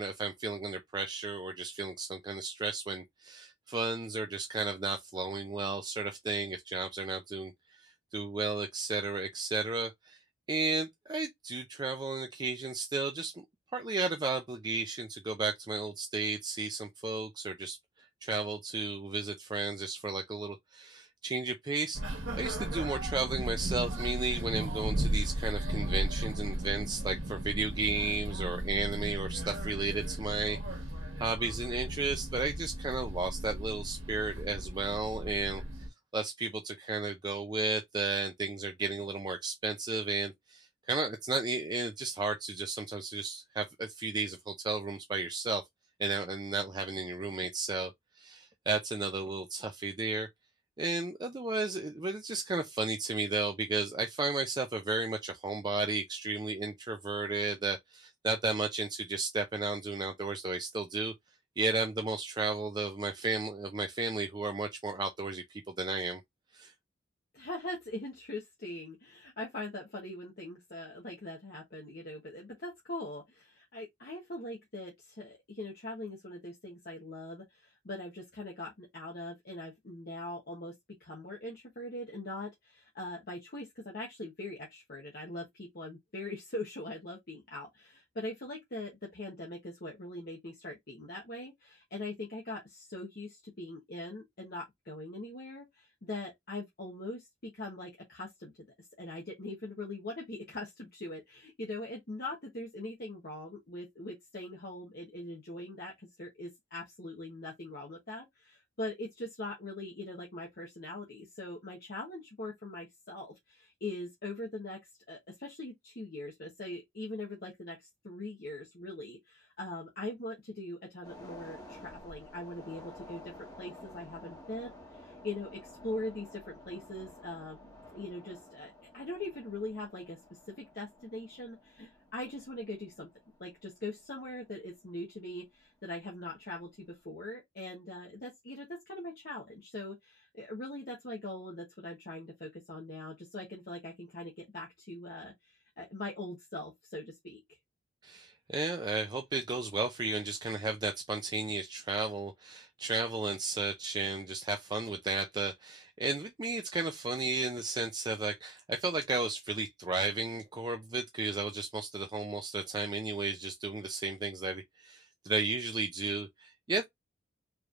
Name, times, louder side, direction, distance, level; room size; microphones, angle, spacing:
voice 1, 0.0-7.5 7.8-10.2 10.5-13.4 13.7-17.8 18.2-22.0 22.3-30.6 31.2-35.6 36.1-45.6 46.0-47.9 48.2-50.3 50.8-61.1 61.6-66.2 66.5-66.7 148.0-166.8, right 3 dB, 20° right, 0.4 m, -34 dB
sound 1, 21.9-35.9, right 1 dB, 85° right, 1.4 m, -35 dB
voice 2, 67.3-80.7 81.0-98.5 98.8-105.9 106.2-114.8 115.1-130.2 130.6-133.1 133.4-147.4, left 2 dB, 50° left, 1.1 m, -42 dB
sound 2, 121.0-135.6 135.9-136.1, left 1 dB, 20° left, 1.3 m, -53 dB
4.7 x 3.2 x 2.4 m
head